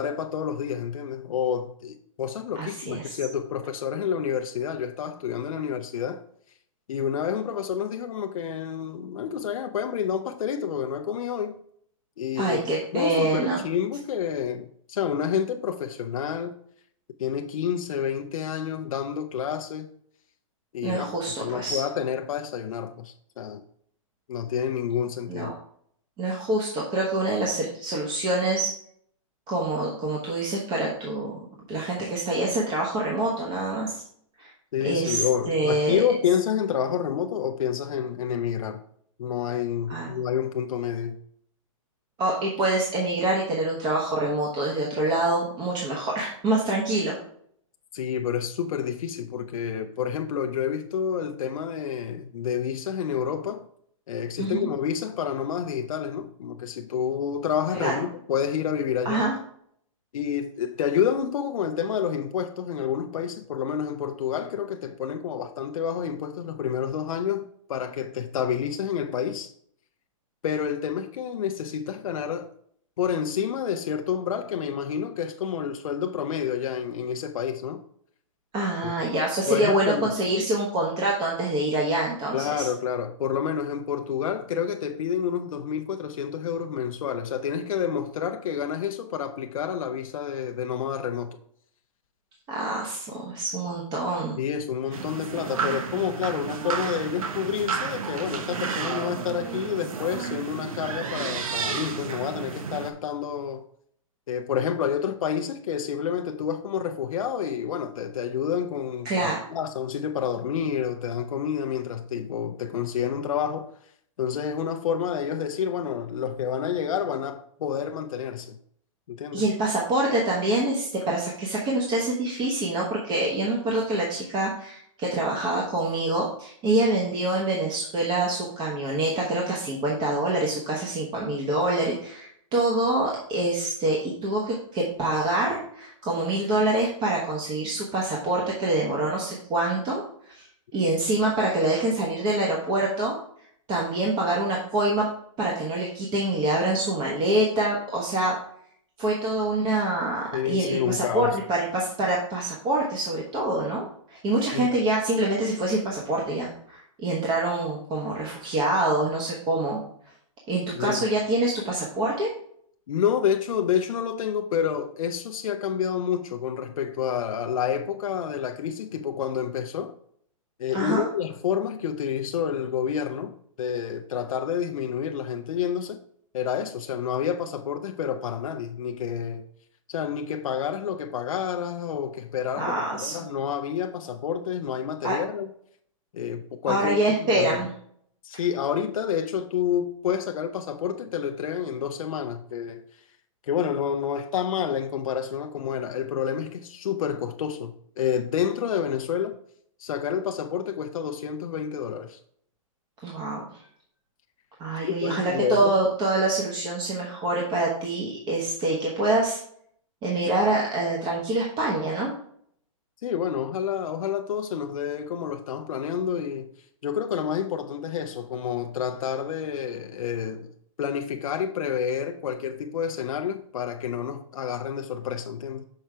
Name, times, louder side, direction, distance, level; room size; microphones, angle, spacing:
voice 1, 0.0-6.2 6.9-11.5 12.2-16.6 17.2-19.9 20.7-23.6 24.3-25.5 34.7-38.8 39.2-41.2 47.9-53.7 54.1-59.2 60.1-69.5 70.4-72.5 73.0-77.8 78.8-78.9 79.5-80.1 82.3-91.4 94.4-103.6 104.3-113.7 114.2-118.6 119.1-119.4 150.3-151.4 154.5-154.7 160.7-161.0 162.9-169.9 170.6-176.0 176.3-179.4 179.9-185.5 186.1-187.0 187.3-187.6 188.2-192.8 193.5-199.4 199.8-202.2 204.8-205.7 213.0-216.5 216.8-220.5 220.8-225.6, left 8 dB, 80° left, 0.6 m, -29 dB
voice 2, 2.5-3.2 12.3-13.6 20.8-21.8 25.3-25.5 26.2-28.7 29.5-31.4 31.7-34.0 34.4-34.5 34.8-36.0 39.9-40.1 42.2-47.2 54.4-54.7 57.7-57.9 59.0-59.3 78.5-82.7 92.5-94.4 109.0-109.4 119.3-140.5 140.7-143.1 143.7-145.0 145.4-148.4 149.0-159.8 160.5-162.3 170.7-171.0 182.5-183.2 185.0-185.2 186.7-187.7 203.0-203.5 204.6-209.4 210.0-212.1, right 2 dB, 25° right, 1.1 m, -26 dB
sound 1, 94.9-102.9, right 6 dB, 85° right, 0.9 m, -32 dB
6.2 x 5.6 x 3.4 m
hypercardioid pair, 145°, 17 cm